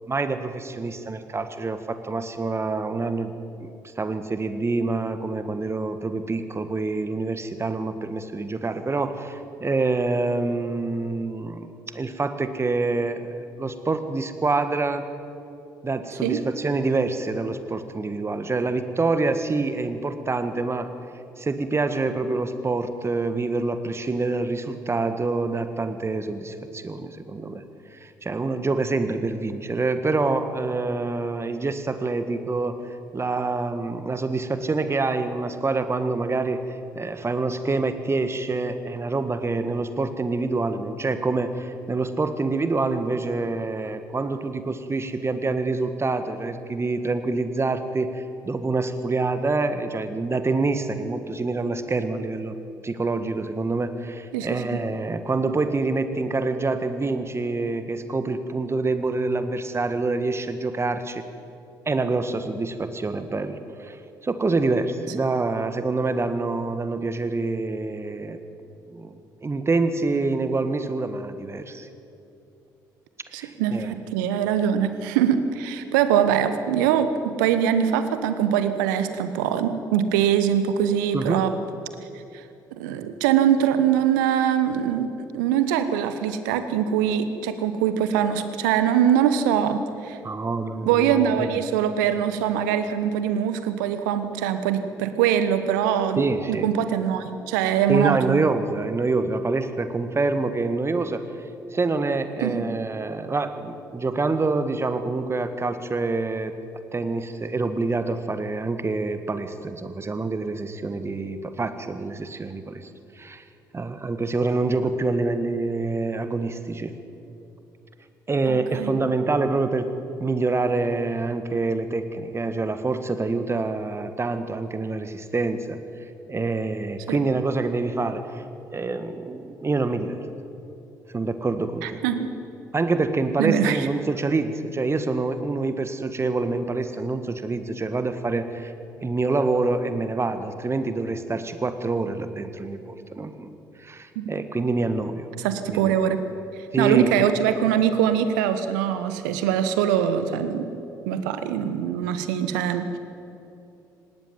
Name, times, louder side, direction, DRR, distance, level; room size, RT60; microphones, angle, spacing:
voice 1, 0.1-3.3 3.6-3.7 4.0-15.0 15.8-20.9 21.4-27.6 28.0-32.8 33.1-36.6 36.9-52.5 52.8-61.2 61.8-64.0 64.2-68.4 68.9-71.9 73.4-73.9 81.1-81.4 90.2-91.5 96.2-96.7 97.9-101.2 101.7-106.6 106.9-112.9 113.2-113.4 113.7-116.9 118.3-119.9 120.2-125.8 126.3-128.4 128.7-130.2 131.1-132.0 132.7-138.7 139.0-142.8 143.1-143.5 143.8-145.3 145.7-145.9 146.7-147.3, right 3 dB, 25° right, 10 dB, 1.7 m, -26 dB
voice 2, 54.3-54.8 73.3-81.5 82.3-82.4 82.7-90.2 90.8-98.4 102.4-102.5 118.5-118.9 127.1-127.2 131.8-132.3 133.4-133.9 144.1-144.3 145.4-146.2 146.8-150.7 151.1-153.0, right 9 dB, 70° right, 11 dB, 1.2 m, -23 dB
18.5 x 18.0 x 9.3 m, 2.8 s
figure-of-eight pair, 45°, 10 cm